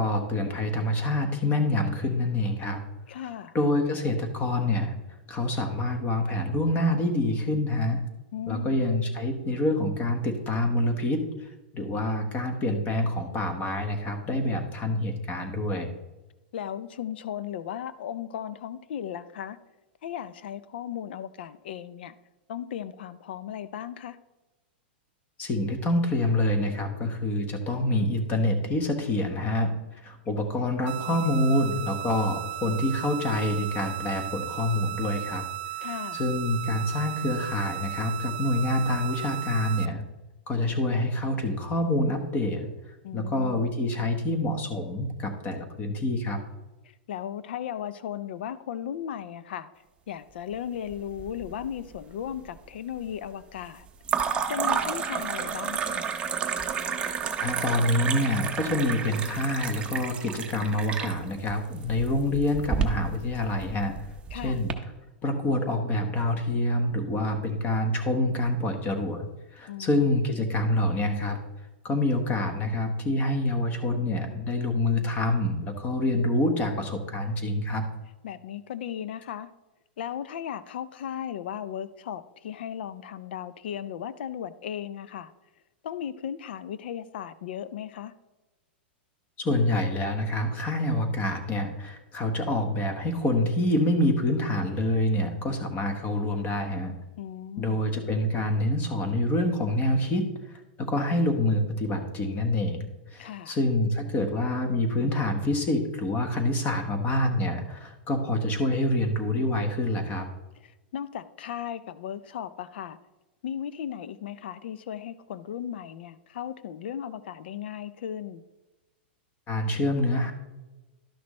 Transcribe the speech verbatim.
ก็เตือนภัยธรรมชาติที่แม่นยำขึ้นนั่นเองครับค่ะโดยเกษตรกรเนี่ยเขาสามารถวางแผนล่วงหน้าได้ดีขึ้นนะฮะอืแล้วก็ยังมใช้ในเรื่องของการติดตามมลพิษหรือว่าการเปลี่ยนแปลงของป่าไม้นะครับได้แบบทันเหตุการณ์ด้วย แล้วชุมชนหรือว่าองค์กรท้องถิ่นล่ะคะถ้าอยากใช้ข้อมูลอวกาศเองเนี่ยต้องเตรียมความพร้อมอะไรบ้างคะสิ่งที่ต้องเตรียมเลยนะครับก็คือจะต้องมีอินเทอร์เน็ตที่เสถียรนะฮะอุปกรณ์รับข้อมูลแล้วก็คนที่เข้าใจในการแปลผลข้อมูลด้วยครับค่ะซึ่งการสร้างเครือข่ายนะครับกับหน่วยงานทางวิชาการเนี่ยก็จะช่วยให้เข้าถึงข้อมูลอัปเดตอืแล้วก็วิมธีใช้ที่เหมาะสมกับแต่ละพื้นที่ครับ แล้วถ้าเยาวชนหรือว่าคนรุ่นใหม่อะค่ะอยากจะเริ่มเรียนรู้หรือว่ามีส่วนร่วมกับเทคโนโลยีอวกาศจะมีช่องทางอะไรบ้างคะทางตอนนี้เนี่ยก็จะมีเป็นค่ายแล้วก็กิจกรรมอวกาศนะครับในโรงเรียนกับมหาวิทยาลัยฮะค่ะ เช่นประกวดออกแบบดาวเทียมหรือว่าเป็นการชมการปล่อยจรวดอืซึ่งกิจมกรรมเหล่าเนี้ครับก็มีโอกาสนะครับที่ให้เยาวชนเนี่ยได้ลงมือทำแล้วก็เรียนรู้จากประสบการณ์จริงครับ แบบนี้ก็ดีนะคะแล้วถ้าอยากเข้าค่ายหรือว่าเวิร์กช็อปที่ให้ลองทำดาวเทียมหรือว่าจรวดเองอะค่ะต้องมีพื้นฐานวิทยาศาสตร์เยอะไหมคะส่วนใหญ่แล้วนะครับค่ายอวกาศเนี่ยเขาจะออกแบบให้คนที่ไม่มีพื้นฐานเลยเนี่ยก็สามารถเข้าร่วมได้ฮะอืโดยจะเป็นมการเน้นสอนในเรื่องของแนวคิดแล้วก็ให้ลงมือปฏิบัติจริงนั่นเองค่ะซึ่งถ้าเกิดว่ามีพื้นฐานฟิสิกส์หรือว่าคณิตศาสตร์มาบ้างเนี่ยก็พอจะช่วยให้เรียนรู้ได้ไวขึ้นแหละครับ นอกจากค่ายกับเวิร์กช็อปอะค่ะมีวิธีไหนอีกไหมคะที่ช่วยให้คนรุ่นใหม่เนี่ยเข้าถึงเรื่องอวกาศได้ง่ายขึ้นการเชื่อมเนื้อ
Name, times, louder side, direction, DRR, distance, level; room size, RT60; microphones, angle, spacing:
voice 1, 0.0-2.8 3.1-3.2 3.5-4.9 5.3-8.0 8.5-15.9 25.4-35.4 35.8-40.0 40.5-42.7 43.1-46.4 57.4-63.9 64.4-64.8 65.2-69.3 69.5-71.4 71.8-77.8 89.4-96.9 97.6-100.3 100.8-110.3 119.5-120.3, left 1 dB, 25° left, 6 dB, 1.2 m, -26 dB
voice 2, 3.1-3.5 8.3-8.8 16.5-19.6 20.0-22.1 22.5-24.2 35.8-36.2 43.0-43.6 46.8-49.7 50.1-53.9 54.5-56.0 64.3-64.6 69.7-70.1 78.2-79.5 80.0-85.3 85.8-88.1 97.2-97.8 103.2-103.6 110.6-113.0 113.4-118.4, left 9 dB, 70° left, 15 dB, 0.5 m, -36 dB
sound 1, 30.9-39.9, right 13 dB, 60° right, 0.4 m, -36 dB
sound 2, 50.9-51.7 52.0-52.6 54.0-64.7, right 6 dB, 15° right, 0.7 m, -31 dB
11.5 x 6.0 x 3.2 m, 1.1 s
hypercardioid pair, 140°, 6 cm